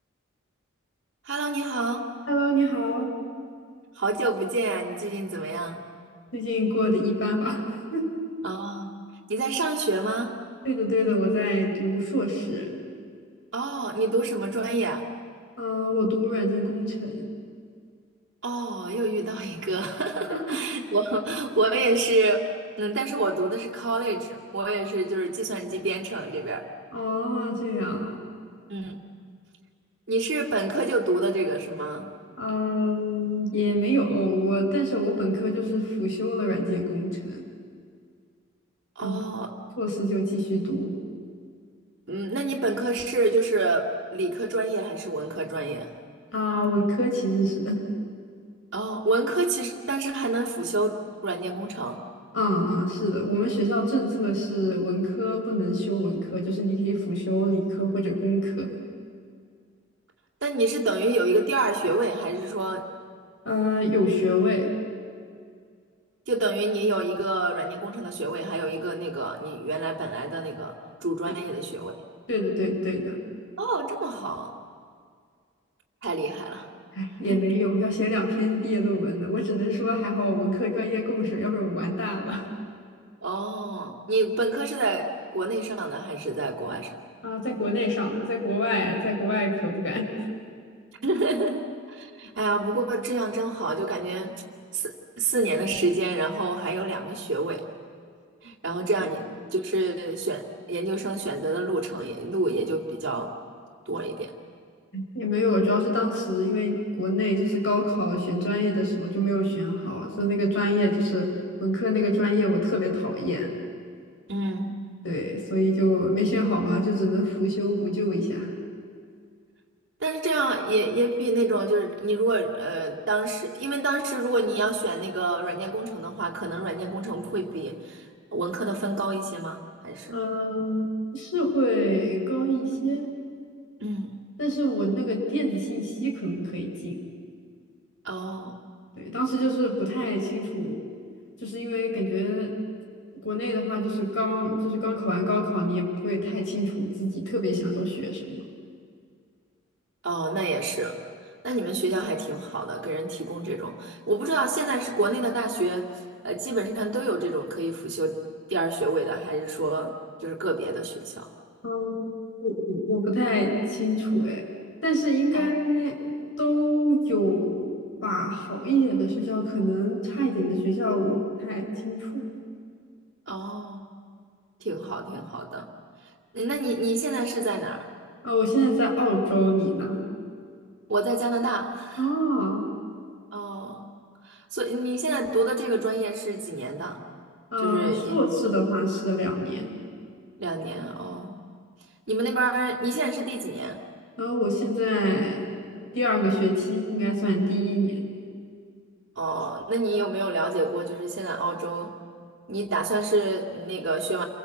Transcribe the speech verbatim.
Hello，你好，Hello，你好，好久不见啊，你最近怎么样？最近过得一般吧？哦，你在上学吗？对的，对的，我在读硕士，哦，你读什么专业啊？呃，我读软件工程。哦，又遇到一个，我我也是，嗯，但是我读的是 college，我也是就是计算机编程这边儿。哦，这样啊，嗯，你是本科就读的这个是吗？嗯，也没有我，但是我本科就是辅修了软件工程，然后哦，硕士就继续读。嗯，那你本科是就是理科专业还是文科专业？啊，文科其实是，哦，文科其实但是还能辅修软件工程。啊啊，是的，我们学校政策是文科不能修文科，就是你可以辅修理科或者工科。但你是等于有一个第二学位，还是说呃，有学位。就等于你有一个软件工程的学位，还有一个那个你原来本来的那个主专业的学位？对的，对的，对的。哦，这么好，太厉害了。哎，也没有，要写两篇毕业论文呢。我只能说还好我文科专业共审，要不然我完蛋了。哦，你本科是在国内上的还是在国外上？啊，在国内上的，在国外，在国外可不敢。哎呀，不过这样真好，就感觉四四年的时间，然后还有两个学位，然后这样你就是选研究生选择的路程也路也就比较多一点。也没有，主要是当时因为国内就是高考选专业的时候就没有选好，所以那个专业就是文科那个专业我特别讨厌，嗯。对，所以就没选好嘛，就只能辅修补救一下。但是这样也也比那种就是你如果呃当时，因为当时如果你要选那个软件工程的话，可能软件工程会比文科的分高一些吗？还是嗯，是会高一些，嗯但是我那个电子信息可能可以进。哦对，当时就是不太清楚，就是因为感觉国内的话，就是刚就是刚考完高考，你也不会太清楚自己特别想要学什么。哦，那也是，那你们学校还挺好的，给人提供这种，我不知道现在是国内的大学，呃，基本上都有这种可以辅修第二学位的，还是说就是个别的学校？嗯，我我我不太清楚哎，但是应该哦都有吧。好一点的学校，可能差一点的学校我不太清楚。哦，挺好挺好的。那你你现在是在哪儿？啊，我现在在澳洲，你呢？我在加拿大。啊，哦，所以你现在读的这个专业是几年的？就呃，是研硕士的话是两年，两年哦。你们那边儿你现在是第几年？然后我现在第二个学期应该算第一年。哦，那你有没有了解过？就是现在澳洲，你打算是那个学完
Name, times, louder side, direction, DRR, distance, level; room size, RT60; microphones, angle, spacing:
voice 1, 1.2-2.1 4.0-5.8 8.4-9.0 9.3-10.3 13.5-15.0 18.4-22.4 22.8-26.7 28.7-29.0 30.1-32.1 39.0-39.5 42.1-45.9 46.6-46.7 48.7-52.0 60.4-62.8 66.3-72.0 73.6-74.5 76.0-76.7 77.3-77.4 83.2-86.9 91.0-94.4 94.7-97.6 98.4-99.2 99.5-103.3 103.9-104.3 114.3-114.8 120.0-130.2 133.8-134.2 138.0-138.6 150.0-151.0 151.4-155.9 156.2-158.2 158.5-159.9 160.2-161.3 165.3-165.5 173.3-173.8 174.6-175.7 176.3-177.8 180.9-182.0 183.3-183.9 184.2-187.0 187.6-188.2 188.6-188.7 190.4-191.4 192.1-193.8 199.2-201.9 202.5-204.2, right 2 dB, 60° right, -2 dB, 2.4 m, -27 dB
voice 2, 2.3-3.1 6.3-7.6 7.9-8.0 10.6-12.8 15.6-17.2 20.3-20.7 26.9-28.2 32.4-37.4 39.0-39.2 39.8-41.0 46.3-47.8 52.3-58.8 63.4-64.7 71.3-71.4 72.3-73.2 76.9-82.4 87.2-90.1 104.9-111.3 111.6-113.5 115.0-118.5 130.1-133.1 134.4-137.1 139.0-140.8 141.4-142.5 143.2-148.4 161.6-162.0 162.4-164.5 164.8-166.0 166.4-167.7 168.0-172.3 178.2-180.1 182.0-182.7 187.5-189.8 194.2-195.4 195.7-198.1, equal, 65° left, 2 dB, 4.8 m, -26 dB
29.5 x 23.5 x 8.4 m, 2.1 s
head